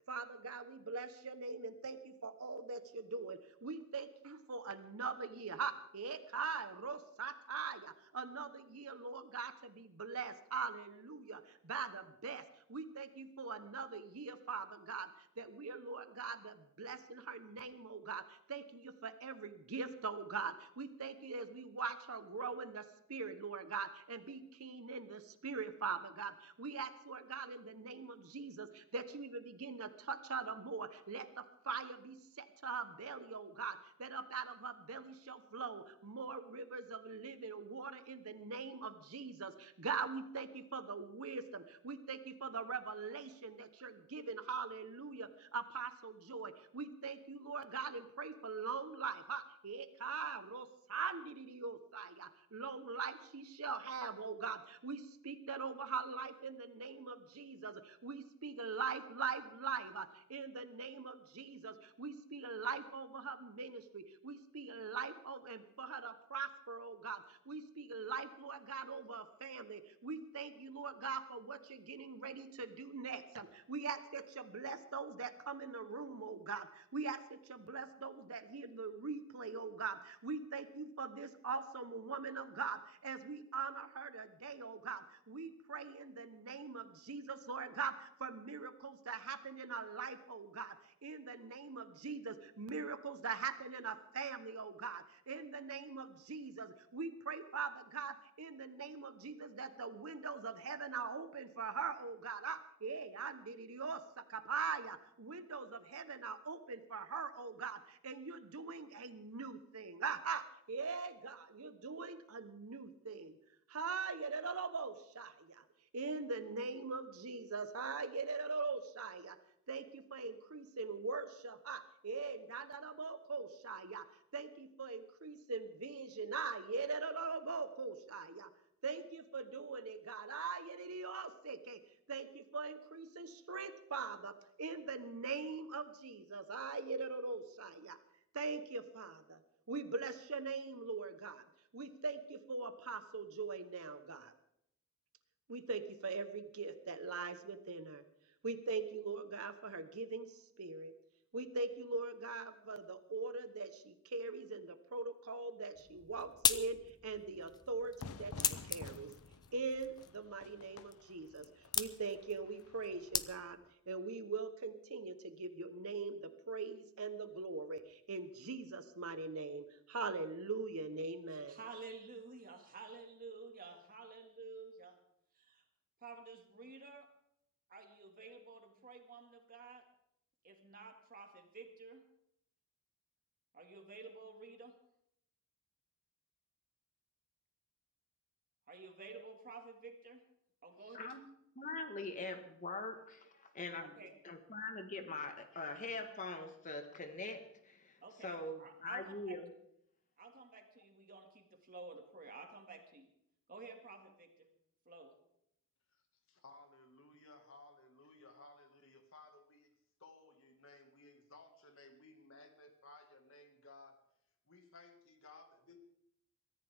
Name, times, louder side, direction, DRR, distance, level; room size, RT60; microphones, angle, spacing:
voice 1, 0.1-12.4 12.7-90.8 91.0-113.4 113.7-115.6 115.9-119.4 119.7-124.1 124.3-128.5 128.8-131.8 132.1-138.0 138.3-139.4 139.7-141.4 141.7-144.3 145.5-148.0 148.4-150.9 151.3-159.1 159.5-161.5 161.7-163.6 163.9-171.6, right 4 dB, 85° right, 11 dB, 1.1 m, -42 dB
sound 1, 155.7-163.7, left 7 dB, 20° left, 0.5 m, -40 dB
Fire / Fireworks, 158.0-163.5, left 4 dB, 85° left, 0.6 m, -52 dB
voice 2, 171.3-175.0 175.4-175.6 176.0-177.1 177.7-179.8 180.4-182.0 183.5-184.7 188.7-190.2 190.6-191.1 193.8-194.2 198.0-199.4 200.2-203.1 203.5-204.5 204.9-205.1, right 4 dB, 40° right, 4 dB, 2.2 m, -52 dB
voice 3, 191.6-194.0 194.2-198.0 198.2-199.5, left 3 dB, 35° left, 8 dB, 1.5 m, -43 dB
voice 4, 206.3-209.7 210.0-214.0 214.5-215.8, left 2 dB, 65° left, 6 dB, 2.0 m, -59 dB
22.5 x 14.0 x 3.6 m, 0.72 s
head